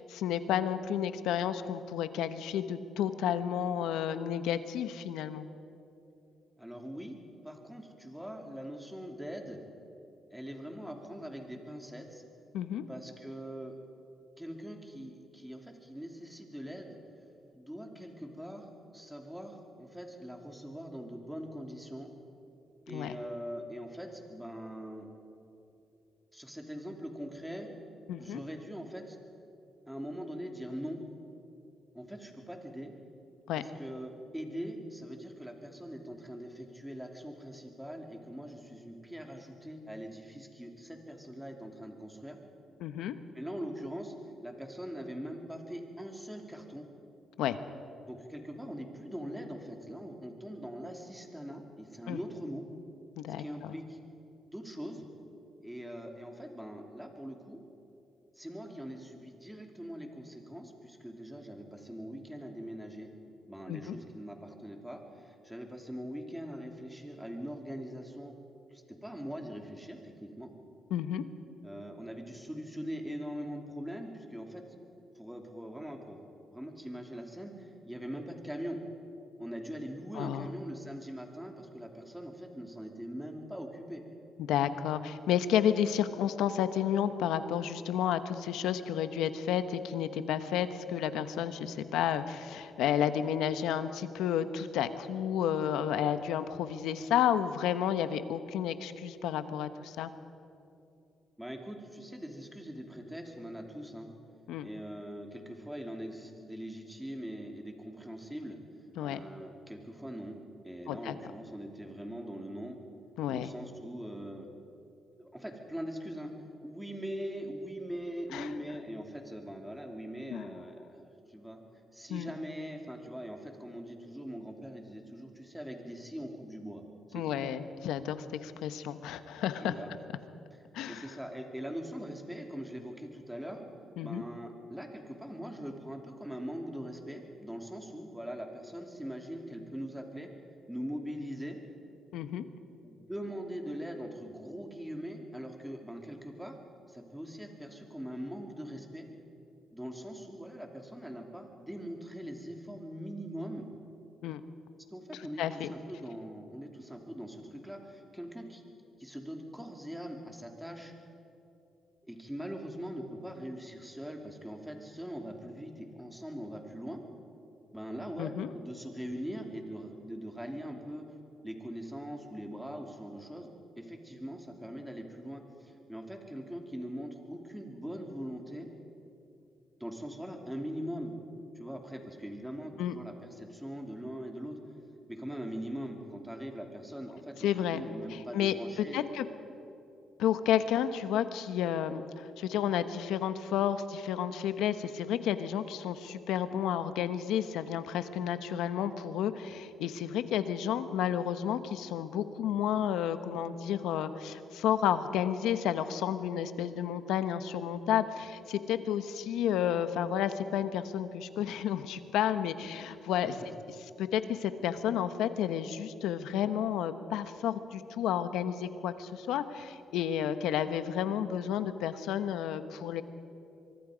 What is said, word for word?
Ce n'est pas non plus une expérience qu'on pourrait qualifier de totalement, heu, négative finalement. Alors oui, par contre, tu vois, la notion d'aide, elle est vraiment à prendre avec des pincettes Mmh mh. parce que quelqu'un qui qui en fait, qui nécessite de l'aide doit quelque part savoir, en fait, la recevoir dans de bonnes conditions et Ouais. heu et en fait, ben sur cet exemple concret, Mmh mh. j'aurais dû, en fait, à un moment donné dire: «Non, en fait, je peux pas t'aider». Ouais. Parce que aider, ça veut dire que la personne est en train d'effectuer l'action principale et que moi je suis une pierre ajoutée à l'édifice qui cette personne-là est en train de construire. Mmh mh. Et là, en l'occurrence, la personne n'avait même pas fait un seul carton. Ouais. Donc quelque part, on n'est plus dans l'aide en fait. Là, on on tombe dans l'assistanat et c'est un Mmh. autre mot, ce qui D'accord. implique d'autres choses et heu et en fait, ben, là, pour le coup, c'est moi qui en ai subi directement les conséquences puisque déjà j'avais passé mon week-end à déménager, ben, Mmh les mh. choses qui ne m'appartenaient pas. J'avais passé mon week-end à réfléchir à une organisation. C'était pas à moi d'y réfléchir techniquement. Mmh mh. Heu, on avait dû solutionner énormément de problèmes puisque en fait, pour, heu, pour, heu, vraiment pour vraiment t'imaginer la scène, il y avait même pas de camion. On a dû aller louer un Oh. camion le samedi matin parce que la personne en fait ne s'en était même pas occupée. D'accord. Mais est-ce qu'il y avait des circonstances atténuantes par rapport justement à toutes ces choses qui auraient dû être faites et qui n'étaient pas faites? Est-ce que la personne, je sais pas, heu, bah, elle a déménagé un petit peu, heu, tout à coup, heu, elle a dû improviser ça ou vraiment il y avait aucune excuse par rapport à tout ça? Bah, écoute, tu sais, des excuses et des prétextes, on en a tous, hein Mmh. et heu, quelquefois, il en existe des légitimes et et des compréhensibles, Ouais. heu, quelquefois non et Oh là, en d'accord. l'occurrence, on était vraiment dans le non, dans le Ouais. sens où, heu, en fait, plein d'excuses, hein. «Oui mais, oui mais, oui mais» et en fait, heu, ben, voilà, oui mais, heu, tu vois? «Si Mmh. jamais», enfin, tu vois? Et en fait, comme on dit toujours, mon grand-père, il disait toujours: «Tu sais, avec des scies, on coupe du bois», c'est tout. Ouais, j'adore cette expression. Tu vois? C'est c'est ça et et la notion de respect, comme je l'évoquais tout à l'heure, Mmh mh. ben, là, quelque part, moi, je le prends un peu comme un manque de respect, dans le sens où, voilà, la personne s'imagine qu'elle peut nous appeler, nous mobiliser, Mmh mh. demander de l'aide entre gros guillemets, alors que, ben, quelque part, ça peut aussi être perçu comme un manque de respect, dans le sens où, voilà, la personne, elle n'a pas démontré les efforts minimums. Mmh. Parce qu'en fait, Tout on est à tous fait. un peu dans on est tous un peu dans ce truc-là. Quelqu'un qui qui se donne corps et âme à sa tâche et qui malheureusement ne peut pas réussir seul parce qu'en fait, seul on va plus vite et ensemble on va plus loin. Ben là, ouais, Mmh mh. de se réunir et de r de de rallier un peu les connaissances ou les bras ou ce genre de choses, effectivement, ça permet d'aller plus loin. Mais en fait, quelqu'un qui ne montre aucune bonne volonté, dans le sens, voilà, un minimum, tu vois? Après, parce qu'évidemment, Mmh. toujours la perception de l'un et de l'autre, mais quand même un minimum. Quand tu arrives, la personne, en fait, le C'est vrai. frigo n'est même pas Mais débranché. peut-être que pour quelqu'un, tu vois, qui, hem, je veux dire, on a différentes forces, différentes faiblesses et c'est vrai qu'il y a des gens qui sont super bons à organiser, ça vient presque naturellement pour eux et c'est vrai qu'il y a des gens, malheureusement, qui sont beaucoup moins, heu, comment dire, heu, forts à organiser. Ça leur semble une espèce de montagne insurmontable. C'est peut-être aussi, heu, enfin voilà, c'est pas une personne que je connais dont tu parles, mais voilà, c'est c'est peut-être que cette personne, en fait, elle est juste, vraiment, heu, pas forte du tout à organiser quoi que ce soit et heu, qu'elle avait vraiment besoin de personnes, heu, pour l'aider.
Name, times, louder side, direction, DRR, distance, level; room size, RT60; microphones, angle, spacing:
voice 1, 0.0-5.5 12.5-12.8 22.9-23.2 28.1-28.4 33.5-33.6 42.8-43.2 47.4-47.6 52.1-52.2 53.2-53.8 63.7-64.0 70.9-71.2 80.2-80.5 84.4-100.1 104.5-104.7 109.0-109.2 110.9-111.1 113.2-113.5 118.3-118.5 120.3-120.5 122.1-122.3 127.1-129.7 130.7-131.0 134.0-134.2 142.1-142.4 154.2-154.4 155.4-155.7 168.2-168.5 182.8-183.0 187.4-187.8 188.1-188.6 188.9-189.3 190.2-213.3 214.0-223.0, left 9 dB, 90° left, 11 dB, 1.0 m, -31 dB
voice 2, 6.6-7.2 7.4-9.6 10.3-12.2 12.9-13.8 14.4-17.0 17.5-22.1 22.9-25.1 26.3-27.7 28.2-29.2 29.9-31.0 31.9-32.9 33.6-42.4 43.3-46.9 48.1-52.6 53.4-54.0 54.5-55.1 55.6-57.6 58.3-63.1 63.5-68.3 68.7-70.5 71.6-74.6 75.1-78.8 79.4-84.0 101.4-104.1 104.6-108.6 109.0-110.4 110.6-112.8 113.2-114.5 115.2-116.3 116.6-121.6 121.9-126.8 127.1-127.4 129.6-129.9 130.9-133.6 134.0-140.3 140.7-141.6 142.8-146.6 146.9-149.1 149.7-153.7 154.9-158.6 159.0-160.9 162.0-167.0 167.7-171.0 171.4-178.7 179.8-181.1 181.5-184.6 185.1-189.0, equal, 5° right, 2 dB, 3.1 m, -42 dB
24.5 x 23.0 x 5.1 m, 2.7 s
cardioid pair, 90°, 0 cm